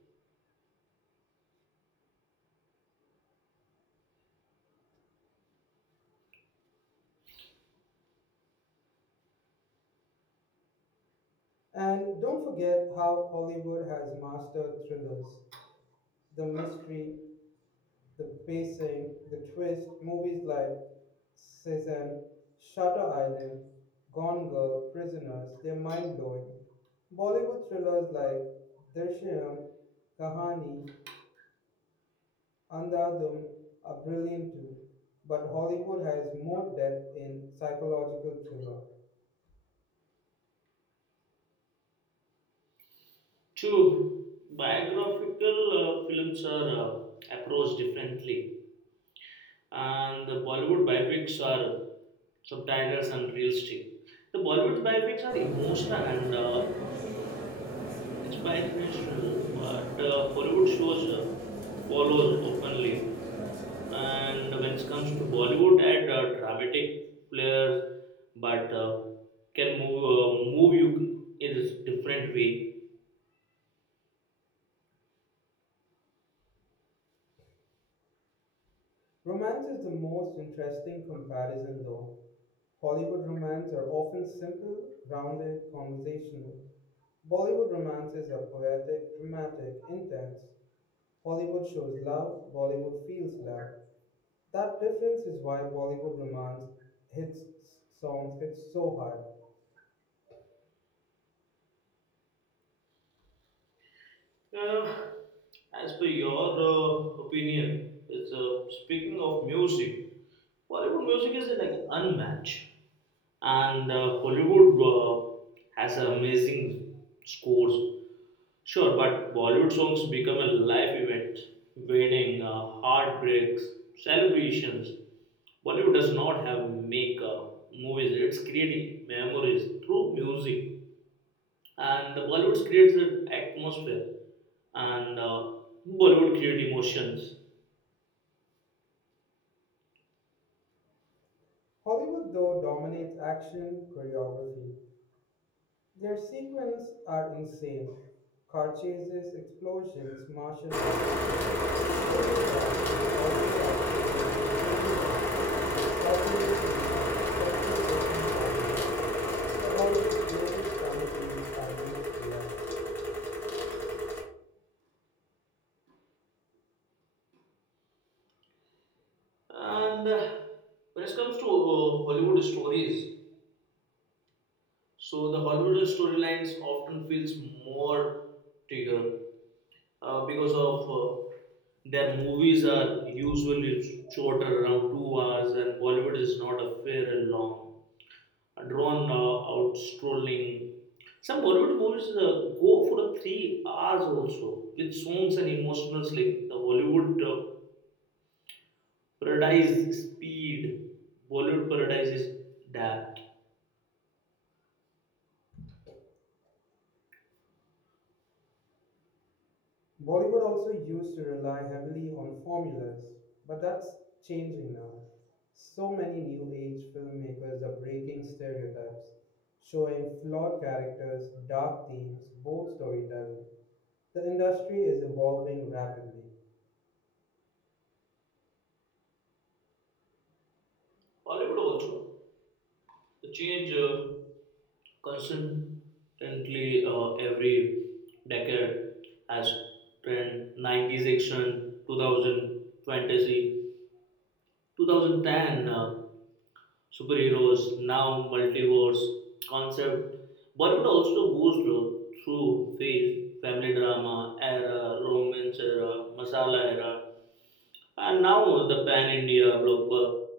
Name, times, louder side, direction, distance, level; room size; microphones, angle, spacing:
voice 1, 11.7-15.3 16.3-17.1 18.2-20.7 21.4-22.1 22.6-23.6 24.1-26.5 27.1-28.4 28.9-29.6 30.2-30.9 32.7-33.5 33.8-34.8 35.2-38.8 79.2-82.1 82.8-86.6 87.2-90.3 91.2-93.7 94.5-96.6 97.1-97.4 98.0-99.2 141.8-144.7 146.0-148.0 148.5-151.2 151.9-155.2 155.6-158.8 159.6-162.7 205.5-205.6 210.0-213.0 213.4-213.9 214.2-215.0 215.6-218.9 219.6-223.4 224.1-226.3, left 3 dB, 60° left, 0.6 m, -34 dB
voice 2, 43.6-44.2 44.5-47.0 47.3-48.5 49.2-51.8 52.4-53.8 54.1-56.7 58.2-61.3 61.9-63.2 63.9-67.0 67.3-67.9 68.4-69.1 69.5-72.7 100.3-100.4 104.5-105.2 105.7-110.1 110.7-112.7 113.4-115.3 115.7-116.8 117.2-118.0 118.7-121.5 121.8-125.0 125.6-130.7 131.8-134.1 134.7-137.3 163.7-163.8 169.5-170.5 171.0-173.2 175.0-178.2 178.7-179.2 180.0-181.2 181.8-187.6 188.6-190.7 191.2-197.5 199.2-200.8 201.3-202.3 202.7-203.2 231.3-232.1 233.3-234.2 235.0-235.7 236.2-237.9 238.3-238.9 239.3-239.8 240.0-242.6 242.9-243.7 244.8-246.0 246.9-249.2 249.4-250.1 250.6-257.0 258.0-260.1, right 2 dB, 70° right, 0.7 m, -27 dB
sound 1, 55.3-65.6, right 1 dB, 50° right, 1.0 m, -38 dB
sound 2, 150.7-164.2, left 1 dB, 10° left, 0.8 m, -30 dB
3.2 x 2.0 x 2.8 m
cardioid pair, 90°, 20 cm